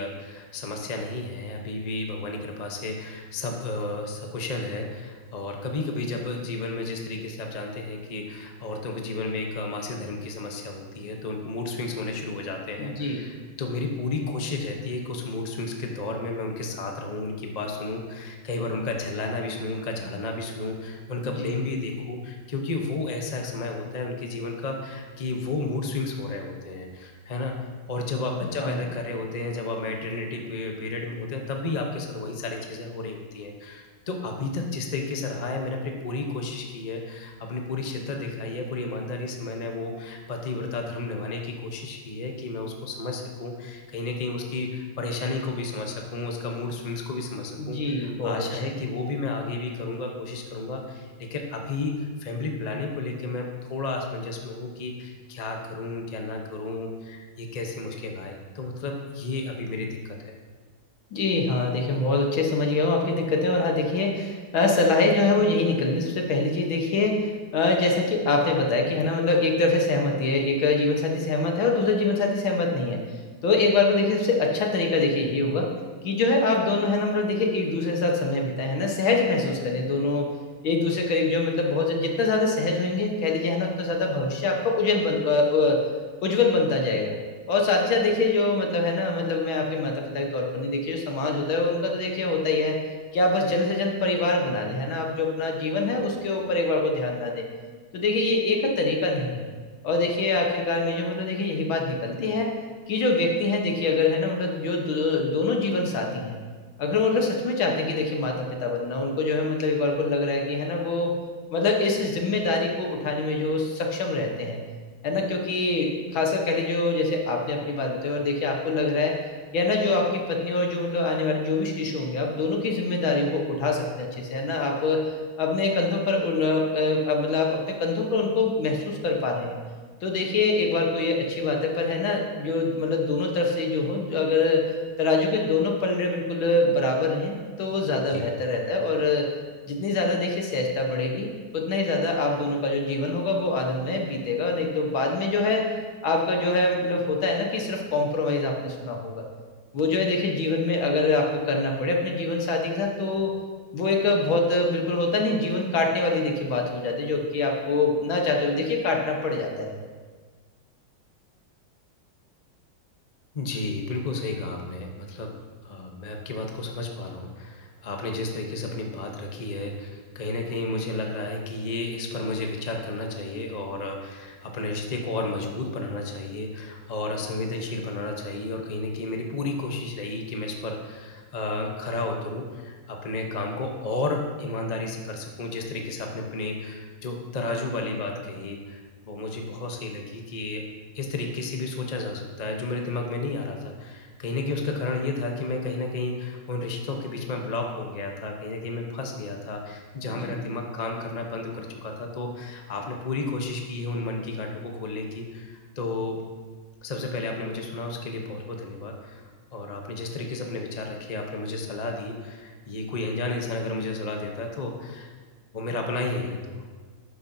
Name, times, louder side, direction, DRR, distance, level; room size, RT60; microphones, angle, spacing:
voice 1, 0.0-27.6 27.9-60.4 138.1-138.3 163.3-190.7 190.9-206.2 206.8-215.1 215.5-216.7, left 3 dB, 90° left, 2 dB, 0.3 m, -32 dB
voice 2, 12.8-13.2 21.2-21.5 28.6-28.8 47.6-48.7 61.1-73.0 73.4-75.7 76.0-80.3 80.6-85.8 86.2-87.1 87.5-92.8 93.1-97.5 97.9-99.4 99.8-102.5 102.9-106.4 106.8-111.1 111.5-114.6 115.0-119.2 119.5-125.0 125.4-129.6 130.0-134.6 135.0-139.3 139.7-145.7 146.0-149.2 149.7-153.3 153.7-159.8 200.1-200.3, left 3 dB, 70° left, 2 dB, 1.9 m, -24 dB
11.5 x 9.4 x 2.7 m, 1.5 s
omnidirectional pair, 2.4 m